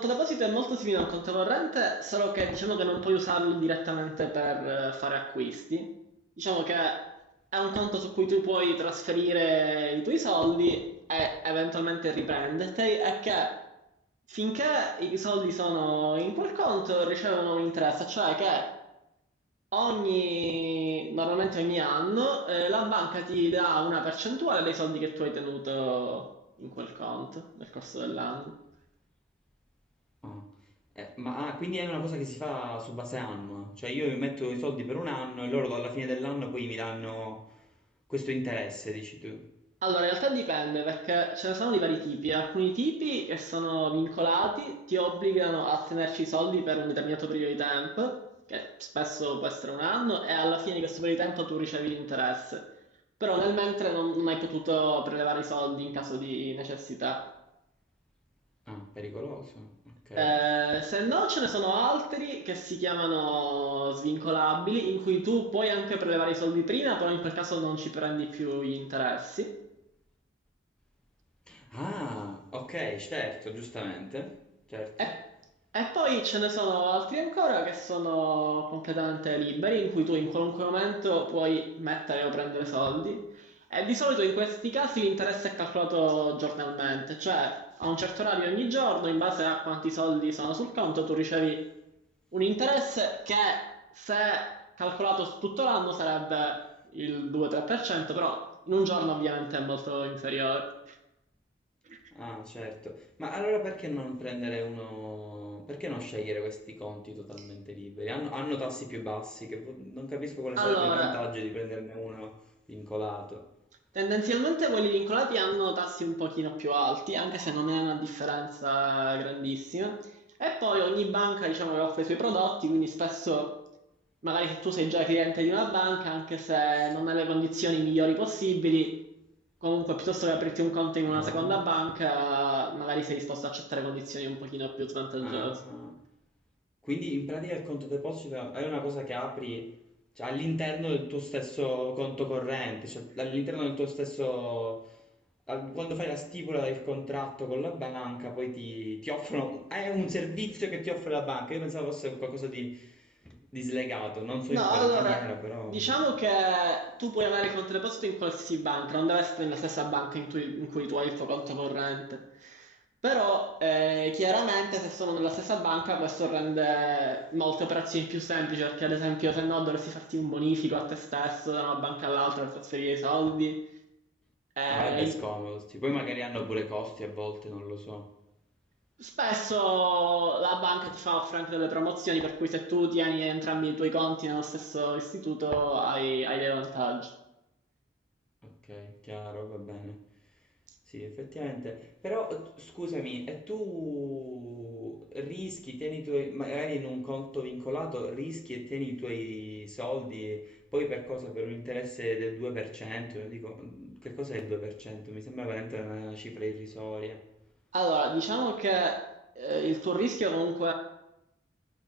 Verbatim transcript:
proposito è molto simile a un conto corrente, solo che diciamo che non puoi usarlo direttamente per fare acquisti. Diciamo che è un conto su cui tu puoi trasferire i tuoi soldi e eventualmente riprenderti, e che finché i soldi sono in quel conto ricevono un interesse, cioè che ogni, normalmente ogni anno eh, la banca ti dà una percentuale dei soldi che tu hai tenuto in quel conto nel corso dell'anno. Ah. Eh, ma ah, quindi è una cosa che si fa su base annua, cioè io metto i soldi per un anno e loro alla fine dell'anno poi mi danno questo interesse, dici tu. Allora, in realtà dipende perché ce ne sono di vari tipi. Alcuni tipi che sono vincolati ti obbligano a tenerci i soldi per un determinato periodo di tempo, che spesso può essere un anno, e alla fine di questo periodo di tempo tu ricevi l'interesse. Però nel mentre non, non hai potuto prelevare i soldi in caso di necessità. Ah, pericoloso. Ok. Eh, se no ce ne sono altri che si chiamano svincolabili, in cui tu puoi anche prelevare i soldi prima, però in quel caso non ci prendi più gli interessi. Ah, ok, certo, giustamente. Certo. E, e poi ce ne sono altri ancora che sono completamente liberi, in cui tu in qualunque momento puoi mettere o prendere soldi. E di solito in questi casi l'interesse è calcolato giornalmente, cioè a un certo orario ogni giorno, in base a quanti soldi sono sul conto, tu ricevi un interesse che, se calcolato su tutto l'anno, sarebbe il due tre per cento, però in un giorno ovviamente è molto inferiore. Ah, certo. Ma allora perché non prendere uno... Perché non scegliere questi conti totalmente liberi? Hanno, hanno tassi più bassi, che non capisco quale sarebbe il Allora, vantaggio di prenderne uno vincolato. tendenzialmente quelli vincolati hanno tassi un pochino più alti, anche se non è una differenza grandissima. E poi ogni banca, diciamo, che offre i suoi prodotti, quindi spesso, magari se tu sei già cliente di una banca, anche se non hai le condizioni migliori possibili, comunque piuttosto che aprirti un conto in una seconda Ah, banca, magari sei disposto ad accettare condizioni un pochino più ah, svantaggiose. ah. Quindi in pratica il conto deposito è una cosa che apri, cioè, all'interno del tuo stesso conto corrente, cioè all'interno del tuo stesso... al- Quando fai la stipula del contratto con la banca, poi ti, ti offrono... È un servizio che ti offre la banca. Io pensavo fosse qualcosa di, di slegato, non so in No, quale maniera, allora, però... diciamo che tu puoi avere il conto deposito in qualsiasi banca, non deve essere nella stessa banca in cui, in cui tu hai il tuo conto corrente. Però eh, chiaramente se sono nella stessa banca questo rende molte operazioni più semplici, perché ad esempio se no dovresti farti un bonifico a te stesso da una banca all'altra per trasferire i soldi. Ah, vabbè, è Eh, scomodo, sì. Poi magari hanno pure costi a volte, non lo so. Spesso la banca ti fa offrire anche delle promozioni, per cui se tu tieni entrambi i tuoi conti nello stesso istituto hai, hai dei vantaggi. Ok, chiaro, va bene. Sì, effettivamente. Però eh, scusami, e tu rischi, tieni i tuoi, magari in un conto vincolato, rischi e tieni i tuoi soldi, poi per cosa? Per un interesse del due per cento? Io dico, che cos'è il due per cento? Mi sembra veramente una cifra irrisoria. Allora, diciamo che eh, il tuo rischio comunque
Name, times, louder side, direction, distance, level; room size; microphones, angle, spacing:
voice 1, 0.0-5.9 6.4-7.1 7.5-13.6 14.3-18.7 19.7-26.3 26.6-28.5 39.8-48.2 48.5-52.6 53.2-57.3 60.2-69.5 75.0-75.2 75.7-91.6 92.3-96.6 96.9-100.7 101.9-102.0 110.6-111.1 113.9-120.0 120.4-123.5 124.2-129.0 129.6-135.5 154.5-155.2 155.7-162.7 163.0-173.6 174.6-175.2 179.0-187.1 207.7-209.1 209.4-210.7, right 3 dB, 40° right, 0.6 m, -29 dB
voice 2, 31.0-37.4 38.1-39.4 58.7-60.3 71.5-74.4 74.7-75.1 102.1-112.3 112.7-113.5 131.1-131.6 135.2-135.9 136.8-139.7 140.2-144.8 145.5-156.0 174.7-178.1 188.4-190.0 190.9-207.2, left 1 dB, 5° left, 0.8 m, -35 dB
8.4 x 4.2 x 6.5 m
head